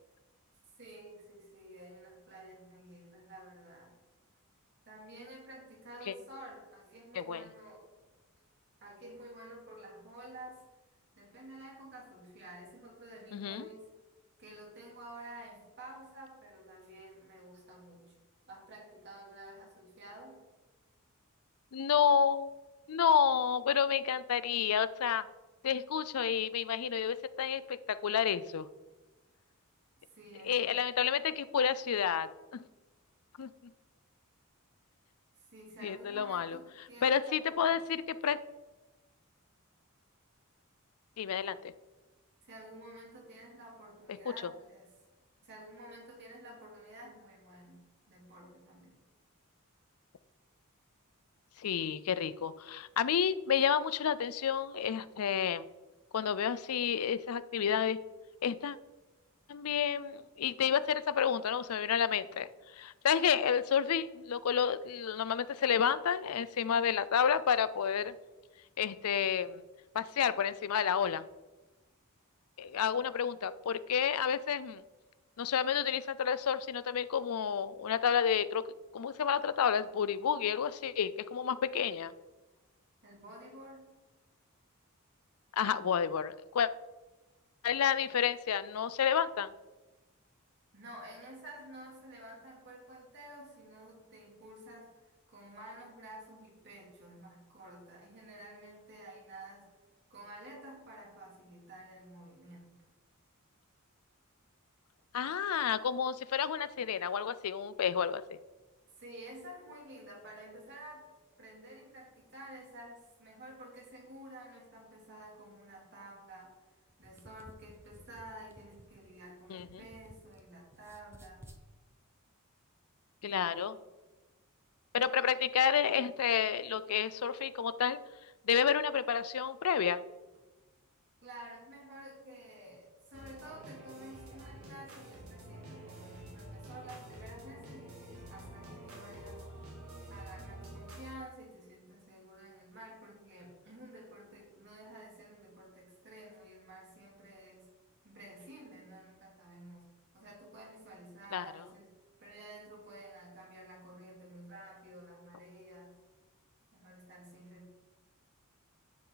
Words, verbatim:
Sí, sí, sí, hay unas playas bien lindas, la verdad. También he practicado Qué, surf, aquí es qué muy bueno. bueno, aquí es muy bueno por las olas, depende de la época surfear, ese es otro de mis Ujú. hobbies, que lo tengo ahora en pausa, pero también me gusta mucho. ¿Has practicado alguna vez, has surfeado? No, no, pero me encantaría. O sea, te escucho y me imagino, debe ser tan espectacular eso. Sí, a mí Eh, me... lamentablemente aquí es pura ciudad. Sí, si Sí, eso es algún lo malo. momento tienes Pero la sí te puedo decir que... prac- Dime adelante, Si algún momento tienes la te oportunidad, escucho. es, si algún momento tienes la oportunidad, es muy buen deporte también. Sí, qué rico. A mí me llama mucho la atención este, cuando veo así esas actividades. Están bien, y te iba a hacer esa pregunta, ¿no? Se me vino a la mente. ¿Sabes qué? El surfing lo, colo- lo- normalmente se levanta encima de la tabla para poder este, pasear por encima de la ola. Eh, hago una pregunta. ¿Por qué a veces mm, no solamente utilizan tabla de surf, sino también como una tabla de, creo que, ¿cómo se llama la otra tabla? Es boogie boogie, algo así, que es como más pequeña. El bodyboard, Ajá, bodyboard. ¿Cuál es la diferencia? ¿No se levantan? no, en esas no se levanta el cuerpo entero, sino te impulsas con manos, brazos y pecho, es más corta. Y generalmente hay nadas con aletas para facilitar el movimiento. Ah, como si fueras una sirena o algo así, un pez o algo así. Sí, esa es muy linda. Para empezar a aprender y practicar, esa es mejor porque es segura, no es tan pesada como una tabla de surf que es pesada y tienes que lidiar con el Ujú. peso y la tabla. Claro. Pero para practicar este, lo que es surfing como tal, debe haber una preparación previa. Claro, es mejor que, sobre todo que tomes una clase que te sientes con el profesor las primeras veces hasta que tú vayas agarrando confianza y te sientas seguro en el mar, porque es un deporte, no deja de ser un deporte extremo y el mar siempre es impredecible, ¿no? Nunca sabemos. O sea, tú puedes visualizar a Claro. veces, pero allá adentro pueden ah, cambiar la corriente muy rápido, las mareas. Mejor estar siempre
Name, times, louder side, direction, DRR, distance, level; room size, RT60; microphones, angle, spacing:
voice 1, 0.8-4.0 4.9-7.9 8.8-10.6 11.2-13.9 14.4-18.2 18.5-20.5 30.1-30.8 35.4-37.8 42.4-44.9 45.4-49.0 83.0-84.0 90.7-94.9 95.3-99.7 100.1-102.8 109.0-111.1 111.4-116.5 117.0-121.5 131.2-137.9 138.3-139.8 140.1-147.7 148.0-151.9 152.2-156.0 156.7-157.7, right 1 dB, 55° right, -2 dB, 2.9 m, -51 dB
voice 2, 13.3-13.6 21.7-22.5 22.9-25.2 25.6-28.7 30.5-32.6 33.4-33.5 35.8-36.6 37.0-38.4 41.2-41.7 51.6-55.7 56.1-58.0 58.4-58.8 59.5-62.5 62.7-68.1 68.8-69.6 69.9-71.2 72.6-74.8 75.4-78.6 78.9-82.1 85.5-86.7 87.6-89.5 105.1-108.2 119.5-119.7 123.2-123.8 124.9-128.0 128.4-130.0 151.3-151.5, left 8 dB, 85° left, 15 dB, 0.5 m, -30 dB
sound 1, 116.9-120.4 120.7-121.6, equal, 10° right, 0.8 m, -56 dB
sound 2, 133.1-141.1, right 1 dB, 75° right, 2.6 m, -48 dB
10.5 x 7.0 x 4.0 m, 1.2 s
head